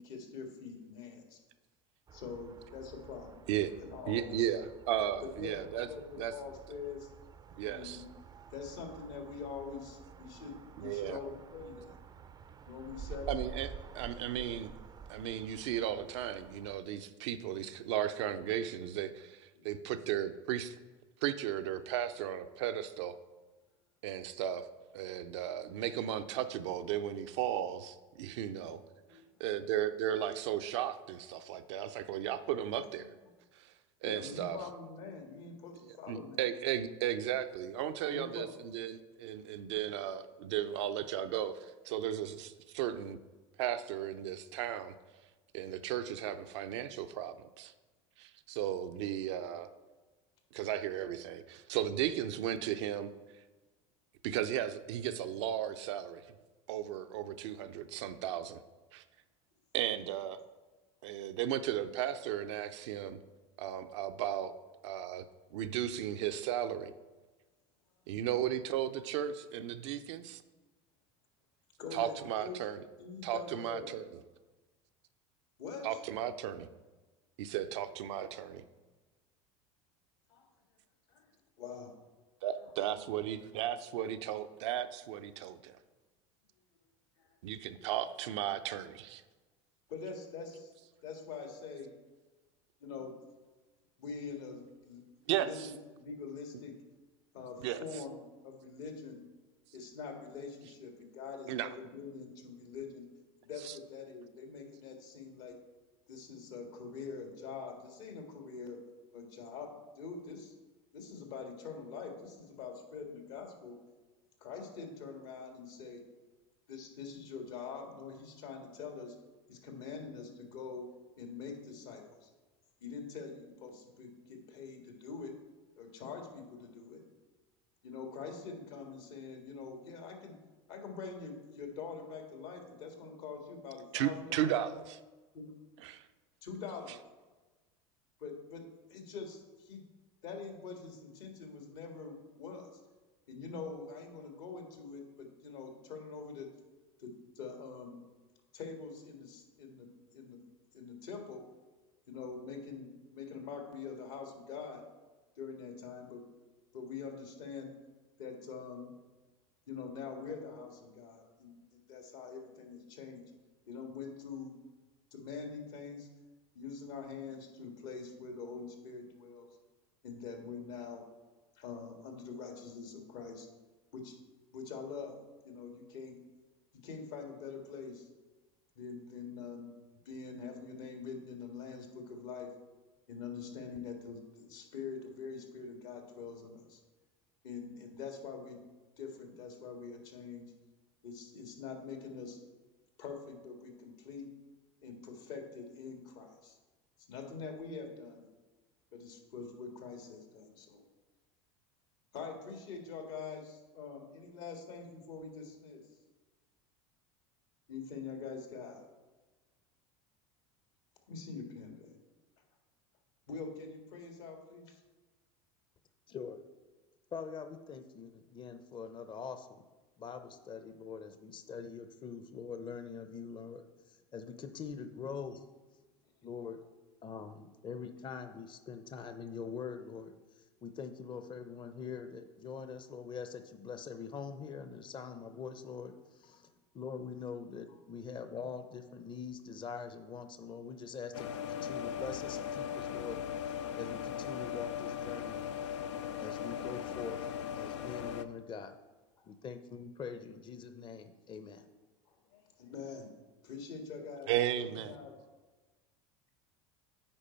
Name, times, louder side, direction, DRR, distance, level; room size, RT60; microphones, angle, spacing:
voice 1, 0.0-1.4 2.1-3.5 3.8-4.5 5.4-7.1 7.6-8.1 8.5-12.0 12.7-13.4 19.6-19.8 29.1-29.6 31.8-31.9 33.0-33.1 34.0-36.5 38.1-38.5 71.8-72.6 73.0-74.0 75.6-76.0 80.3-80.5 81.1-81.3 81.6-81.9 82.9-83.0 87.2-87.4 89.9-90.7 91.0-91.9 92.8-93.2 94.0-95.0 95.3-96.7 97.3-99.2 99.7-103.1 103.4-105.6 106.1-108.8 109.1-110.5 110.9-113.8 114.4-116.0 116.7-119.1 119.5-122.3 122.8-125.4 125.8-127.0 127.8-130.3 130.7-134.5 135.3-135.5 136.4-137.0 138.2-139.8 140.2-142.7 143.3-146.5 147.0-148.0 148.5-150.4 150.7-151.4 152.1-154.8 155.4-156.2 156.7-157.7 158.2-158.9 159.7-163.3 163.7-164.5 165.1-166.1 166.6-169.5 170.0-171.0 171.6-173.5 173.9-174.2 174.5-175.2 175.4-176.2 176.8-178.1 178.7-179.7 180.1-182.5 183.1-186.8 187.4-188.6 189.0-190.5 191.0-192.4 193.0-194.3 194.8-196.6 197.1-198.2 198.9-200.8 202.1-205.8 207.7-208.8 211.1-211.9 213.3-214.8 249.2-249.3 252.1-253.1 253.4-255.1, left 5 dB, 70° left, 3 dB, 1.8 m, -45 dB
Distant Highway from Train Platform, 2.1-16.8, right 7 dB, 25° right, 0.4 m, -50 dB
voice 2, 4.1-5.9 6.2-6.3 7.6-8.0 10.8-11.2 13.3-13.7 13.9-14.7 15.1-20.7 21.2-23.2 24.0-24.7 24.9-28.8 29.4-33.1 33.5-33.7 34.0-34.6 36.1-43.2 43.6-44.9 45.5-47.7 48.2-49.7 50.5-53.1 54.2-56.2 56.7-58.6 58.9-59.0 59.7-60.4 61.0-63.2 63.6-64.5 64.8-65.2 65.5-66.9 68.1-70.4 71.9-72.8 73.2-74.0 75.8-76.7 77.4-78.6 82.4-85.8 87.4-89.2 95.3-95.7 97.6-97.8 101.5-101.7 103.6-103.7 133.9-135.0 135.8-136.0 254.3-255.0, right 11 dB, 75° right, 10 dB, 0.5 m, -35 dB
voice 3, 216.1-216.4 217.1-219.6 220.0-225.5 226.2-226.6 227.0-230.1 230.6-245.4 246.2-248.8 249.3-251.7, left 6 dB, 35° left, 9 dB, 0.7 m, -44 dB
sound 1, 241.1-248.2, left 9 dB, 90° left, 0.4 m, -38 dB
8.8 x 5.0 x 4.3 m, 1.2 s
hypercardioid pair, 85°, 15 cm